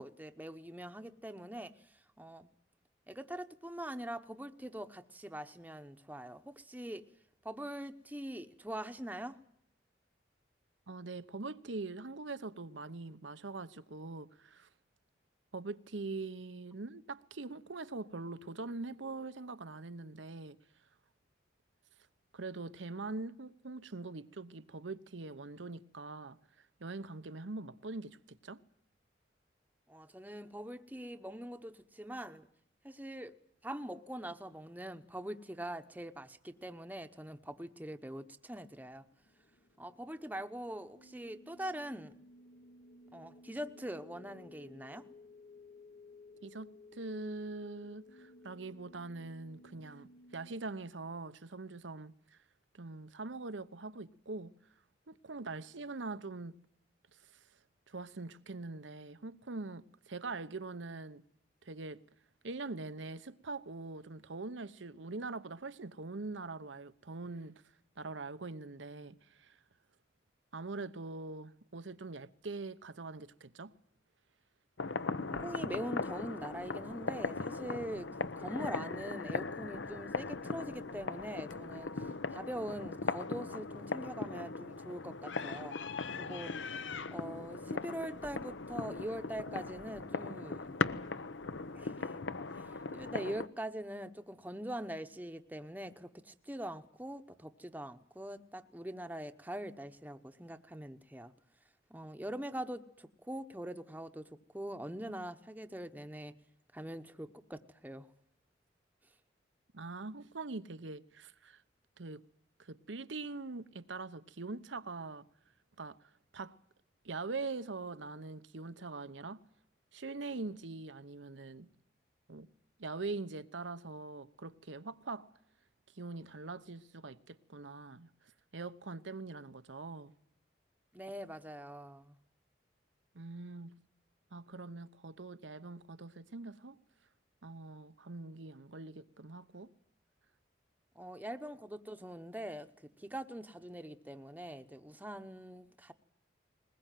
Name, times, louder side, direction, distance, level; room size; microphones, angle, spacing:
voice 1, 0.0-2.5 3.1-7.1 7.4-9.4 29.9-32.5 32.8-33.4 33.6-39.0 39.8-42.1 43.1-45.1 75.3-85.8 86.2-86.5 87.1-90.7 91.7-92.2 92.5-101.3 101.9-106.3 106.7-108.1 130.9-132.1 140.9-142.7 143.0-145.9, right 1 dB, 10° right, 0.9 m, -43 dB
voice 2, 10.9-14.7 15.5-20.6 22.3-26.4 26.8-28.6 46.4-52.4 52.7-54.5 55.1-56.6 57.9-61.2 61.6-62.0 62.4-67.5 68.0-69.6 70.5-73.7 109.7-111.6 112.0-112.2 112.6-115.3 115.8-116.6 117.0-119.4 119.9-121.7 122.3-122.5 122.8-125.3 125.9-128.1 128.5-130.1 133.1-133.7 134.3-136.8 137.4-139.7, right 3 dB, 90° right, 1.0 m, -43 dB
sound 1, 39.0-50.7, left 2 dB, 70° left, 1.3 m, -58 dB
sound 2, 74.8-93.5, left 3 dB, 85° left, 1.0 m, -39 dB
21.5 x 21.0 x 9.2 m
head